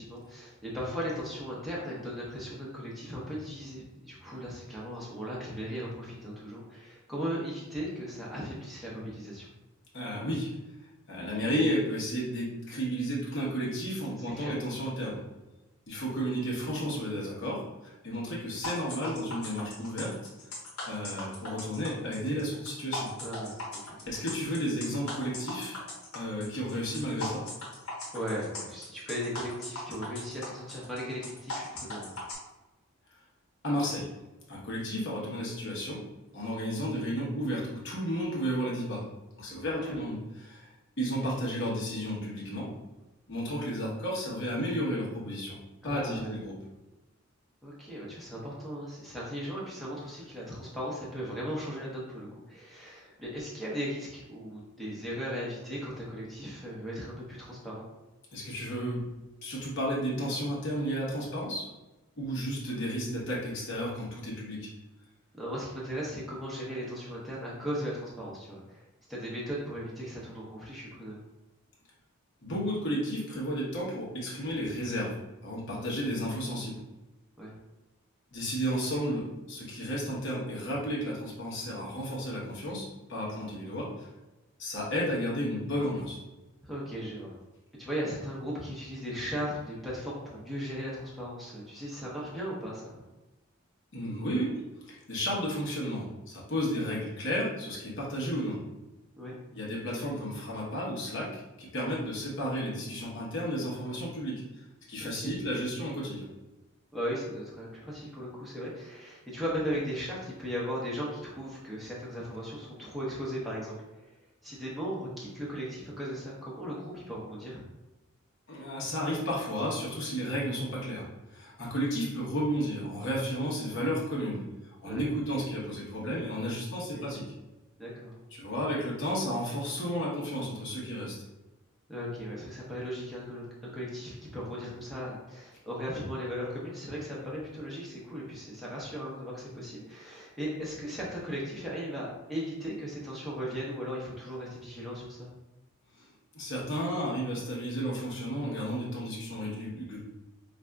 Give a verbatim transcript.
Effectivement. Et parfois, les tensions internes, elles donnent l'impression d'un collectif un peu divisé. Et du coup, là, c'est clairement à ce moment-là que les mairies en profitent, hein, toujours. Comment éviter que ça affaiblisse la mobilisation? Ah oui, heu, la mairie, elle peut essayer de décrédibiliser tout un collectif en C'est pointant les clair. tensions internes. Il faut communiquer franchement sur les désaccords et montrer que c'est normal dans une démarche ouverte, heu, pour retourner à aider la s situation. Ah, OK. Est-ce que tu veux des exemples collectifs, heu, qui ont réussi malgré ça? Ouais, si tu connais des collectifs qui ont réussi à s'en sortir malgré les critiques, je suis preneur, hein. À Marseille, un collectif a retourné la situation en organisant des réunions ouvertes où tout le monde pouvait voir les débats. Donc c'est ouvert à tout le monde. Ils ont partagé leurs décisions publiquement, montrant que les accords servaient à améliorer leurs propositions, pas à diviser les Ah, groupes. OK, bah, tu vois, c'est important, hein, c'est c'est intelligent et puis ça montre aussi que la transparence, elle peut vraiment changer la donne pour le coup. Mais est-ce qu'il y a des risques ou des erreurs à éviter quand un collectif, heu, veut être un peu plus transparent? Est-ce que tu veux surtout parler des tensions internes liées à la transparence? Ou juste des risques d'attaque extérieure quand tout est public? Non, moi, ce qui m'intéresse, c'est comment gérer les tensions internes à cause de la transparence, tu vois? Si tu as des méthodes pour éviter que ça tourne en conflit, je suis preneur. Beaucoup de collectifs prévoient des temps pour exprimer les réserves avant de partager des infos sensibles. Ouais. Décider ensemble ce qui reste interne et rappeler que la transparence sert à renforcer la confiance, pas à pointer du doigt, ça aide à garder une bonne ambiance. OK, je vois. Et tu vois, il y a certains groupes qui utilisent des chartes ou des plateformes pour mieux gérer la transparence. Heu, tu sais si ça marche bien ou pas ça? Mm, Oui, oui. Les chartes de fonctionnement, ça pose des règles claires sur ce qui est partagé ou non. Ouais. Il y a des plateformes comme Framapa ou Slack qui permettent de séparer les discussions internes des informations publiques, ce qui facilite la gestion au quotidien. Bah, oui, ça doit être quand même plus pratique pour le coup, c'est vrai. Et tu vois, même avec des chartes, il peut y avoir des gens qui trouvent que certaines informations sont trop exposées, par exemple. Si des membres quittent le collectif à cause de ça, comment le groupe il peut rebondir? Ah, Ça arrive parfois, surtout si les règles ne sont pas claires. Un collectif peut rebondir en réaffirmant ses valeurs communes, en Ouais, écoutant ce qui a posé problème et en ajustant ses pratiques. d'accord. Tu vois, avec le temps, ça renforce souvent la confiance entre ceux qui restent. Ah, OK, ouais, c'est vrai que ça paraît logique, hein, un un collectif qui peut rebondir comme ça, en réaffirmant les valeurs communes. C'est vrai que ça me paraît plutôt logique, c'est cool et puis c'est ça rassure, hein, de voir que c'est possible. Et est-ce que certains collectifs arrivent à éviter que ces tensions reviennent ou alors il faut toujours rester vigilant sur ça? Certains arrivent à stabiliser leur fonctionnement en gardant des temps de discussion réguliers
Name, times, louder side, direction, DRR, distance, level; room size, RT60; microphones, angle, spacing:
voice 1, 0.0-9.5 14.3-14.5 23.2-23.5 28.1-32.1 39.7-40.0 45.8-46.3 47.6-57.9 65.3-68.8 69.1-71.2 75.7-75.9 77.4-77.5 86.6-87.4 87.8-93.0 99.2-99.3 105.0-105.3 106.9-113.7 114.4-117.7 124.8-125.1 126.9-127.1 127.8-128.2 131.9-145.3, equal, ahead, -6 dB, 0.9 m, -37 dB
voice 2, 9.9-10.5 11.1-15.2 15.9-20.1 20.9-23.1 24.1-25.8 26.1-27.4 33.6-34.1 34.5-36.0 36.3-39.0 39.4-42.7 43.3-45.6 45.8-46.5 58.3-59.0 59.4-61.7 62.2-64.7 72.4-76.8 78.3-84.1 84.6-86.2 93.9-94.5 94.8-98.6 99.5-104.3 104.9-106.3 118.5-124.4 124.8-127.2 128.3-131.2 146.3-150.0, equal, 55° left, -5 dB, 1.0 m, -33 dB
sound 1, 18.6-32.3, left 2 dB, 80° left, 1.1 m, -39 dB
5.0 x 2.5 x 2.2 m, 1.1 s
head